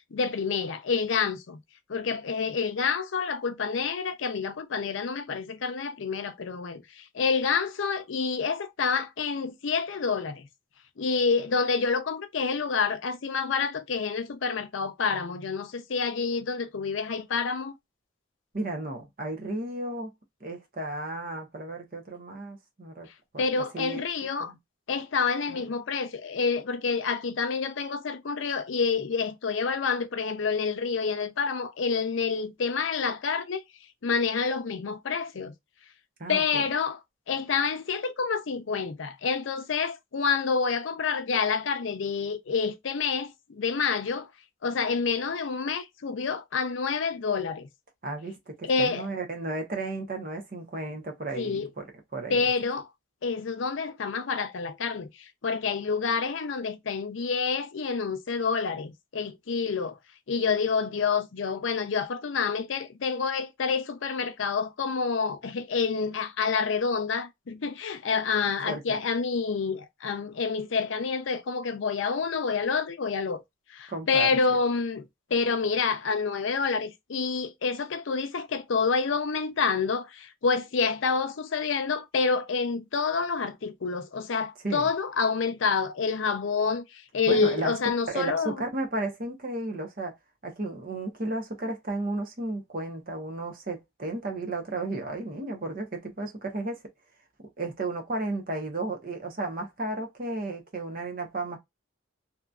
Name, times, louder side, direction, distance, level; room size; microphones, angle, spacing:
voice 1, 0.1-1.6 1.9-10.5 11.0-17.8 23.4-24.5 24.9-33.6 34.0-35.5 36.3-37.0 37.3-44.3 44.6-47.7 48.6-49.1 51.4-51.7 52.3-52.9 53.2-60.0 60.3-73.4 73.7-75.0 75.3-88.6, left 5 dB, 75° left, 0.5 m, -28 dB
voice 2, 18.5-20.1 20.4-23.1 23.3-23.4 23.7-24.0 24.4-24.6 25.5-25.6 36.2-36.7 48.0-51.9 52.1-52.4 68.7-69.0 73.9-74.3 84.6-84.9 87.3-87.7 88.1-90.1 90.4-96.8 97.6-101.6, right 2 dB, 45° right, 0.9 m, -33 dB
2.9 x 2.6 x 2.3 m
head